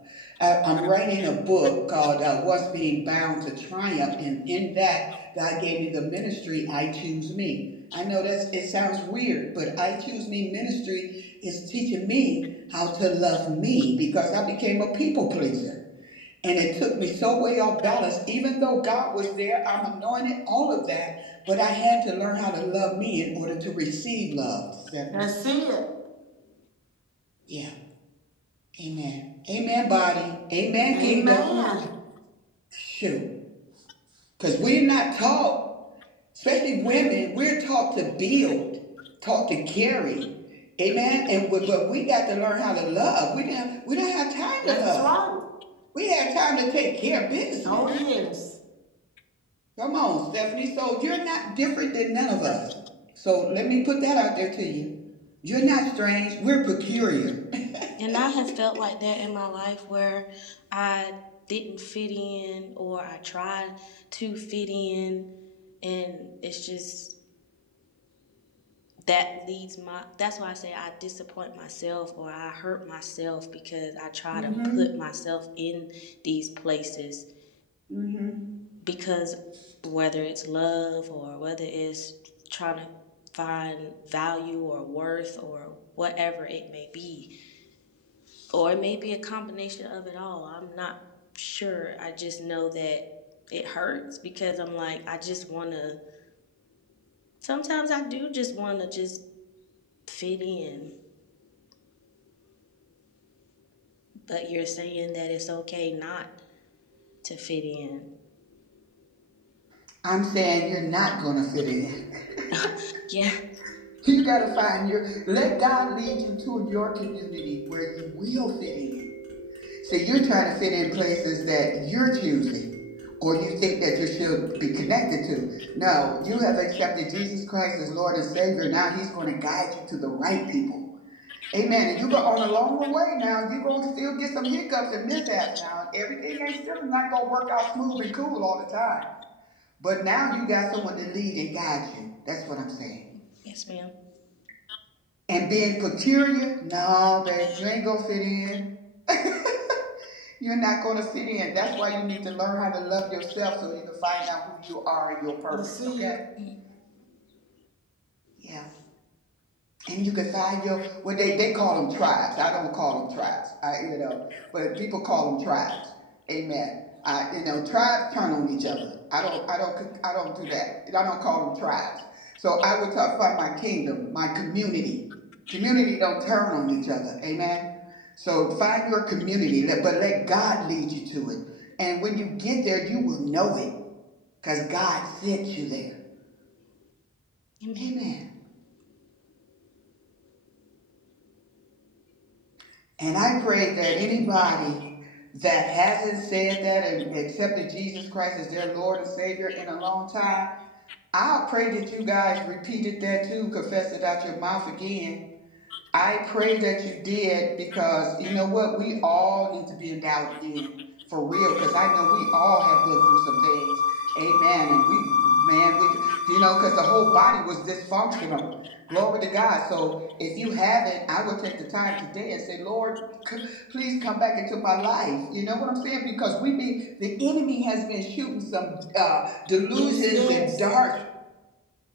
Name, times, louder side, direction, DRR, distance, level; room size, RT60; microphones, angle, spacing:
voice 1, 0.1-7.6 7.9-12.4 12.7-15.8 16.0-25.2 27.5-27.7 28.7-31.4 32.7-33.2 34.4-35.6 36.4-38.7 39.2-40.3 40.8-45.1 45.9-47.8 49.8-52.8 53.2-54.9 55.4-58.2 74.3-74.8 77.9-78.4 110.0-112.7 114.0-119.0 119.6-122.7 123.2-130.8 131.3-139.0 139.8-143.0 145.3-148.6 149.1-156.2 158.4-158.7 159.9-165.8 166.3-166.7 167.0-175.0 175.5-177.6 177.9-181.4 181.8-183.7 184.4-185.9 187.8-188.2 193.0-200.5 201.1-205.2 205.9-210.7 211.1-219.9 220.2-223.0 223.2-231.0, right 1 dB, 20° right, 1 dB, 0.9 m, -25 dB
voice 2, 25.1-25.9 30.9-31.9 44.6-45.4 47.6-48.5 155.5-156.1 229.7-230.5, right 2 dB, 65° right, 4 dB, 1.0 m, -25 dB
voice 3, 31.5-31.9 47.9-48.0 52.4-52.5 56.9-57.3 58.0-61.2 61.5-65.3 65.8-67.1 69.1-77.2 78.8-79.4 79.8-82.1 82.5-82.9 83.3-87.7 88.3-90.9 91.3-93.1 93.5-96.0 97.4-99.2 100.1-100.9 104.3-106.3 107.2-108.1 108.5-108.6 112.5-113.6 126.7-126.8 127.1-127.2 131.3-131.6 132.1-132.5 132.8-132.9 134.4-134.6 135.1-135.5 136.3-136.6 137.6-137.7 143.1-143.9 144.7-144.8 147.4-147.6 151.7-152.2 154.0-154.3 154.6-154.7 156.4-156.6 160.8-160.9 164.3-164.5 165.7-165.8 170.5-170.6 175.5-175.7 187.6-187.9 193.8-194.0 196.5-196.6 198.0-198.1 198.6-198.7 199.5-199.9 205.7-205.8 207.7-207.8 208.2-208.4 210.3-210.7 211.5-211.7 214.1-214.2 216.1-216.4 218.1-218.3 218.9-219.0 221.9-222.0 223.4-223.5, left 6 dB, 70° left, 12 dB, 0.5 m, -31 dB
sound 1, 107.0-107.1 111.7-126.8, right 4 dB, 80° right, 2.5 m, -38 dB
sound 2, 211.3-217.3, left 7 dB, 35° left, 0.7 m, -21 dB
8.1 x 3.8 x 5.0 m, 1.0 s
head